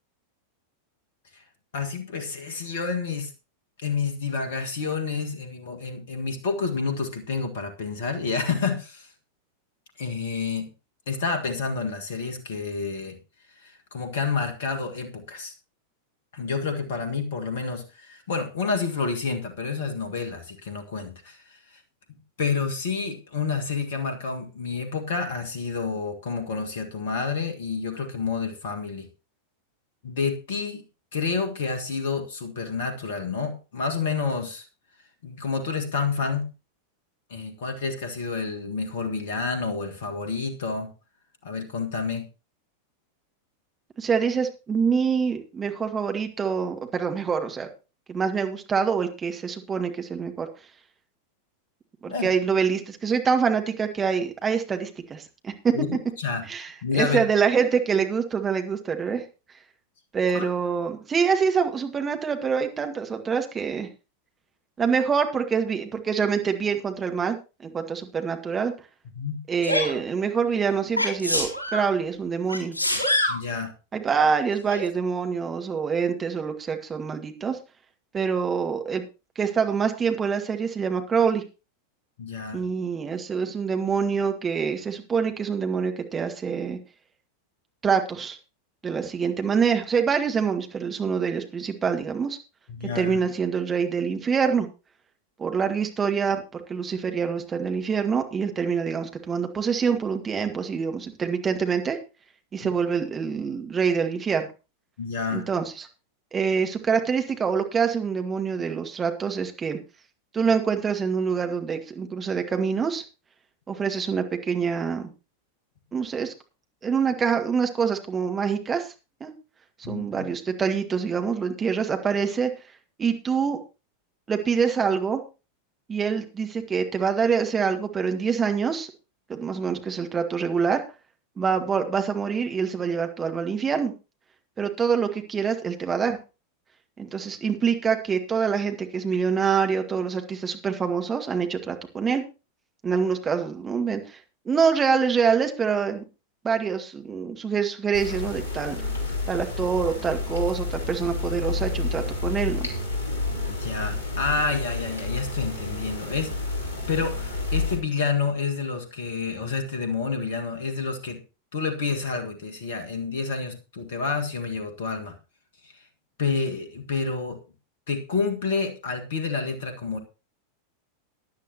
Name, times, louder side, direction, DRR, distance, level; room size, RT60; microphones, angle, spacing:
voice 1, 1.7-3.3 3.8-9.1 10.0-10.7 11.1-13.2 13.6-15.5 16.3-21.8 22.4-29.1 30.0-30.8 31.1-34.7 35.2-36.5 37.3-40.9 41.4-42.3 52.1-52.3 55.7-56.5 56.8-57.2 60.3-60.5 69.2-69.4 73.3-73.7 82.2-82.6 92.7-93.2 102.6-102.7 105.0-105.5 119.8-120.3 153.5-156.3 156.9-161.2 161.5-165.2 165.6-165.7 166.2-167.4 167.9-170.0, left 5 dB, 55° left, 7 dB, 1.7 m, -29 dB
voice 2, 44.0-47.7 48.1-50.5 52.0-55.7 56.5-59.2 60.1-63.9 64.8-67.4 67.6-68.7 69.5-72.8 73.9-77.6 78.1-79.1 79.4-81.4 82.5-86.8 87.8-88.4 88.8-92.4 93.0-94.7 95.4-102.0 102.5-104.5 105.3-105.9 106.3-109.8 110.3-113.0 113.7-115.1 115.9-116.3 116.8-118.9 119.2-119.3 119.8-122.5 123.0-123.6 124.3-125.2 125.9-128.9 129.3-130.8 131.4-133.9 134.6-136.2 137.0-142.2 142.8-144.2 144.5-146.0 146.4-148.8 149.3-152.7, right 6 dB, 20° right, 5 dB, 1.9 m, -25 dB
Sneeze, 69.6-69.9 71.0-71.8 72.5-73.4 74.7-74.8, left 1 dB, 80° left, 4.3 m, -25 dB
sound 1, 147.9-157.8, left 3 dB, 90° right, 3.5 m, -30 dB
16.5 x 10.5 x 2.9 m, 0.31 s
figure-of-eight pair, 90°, 0 cm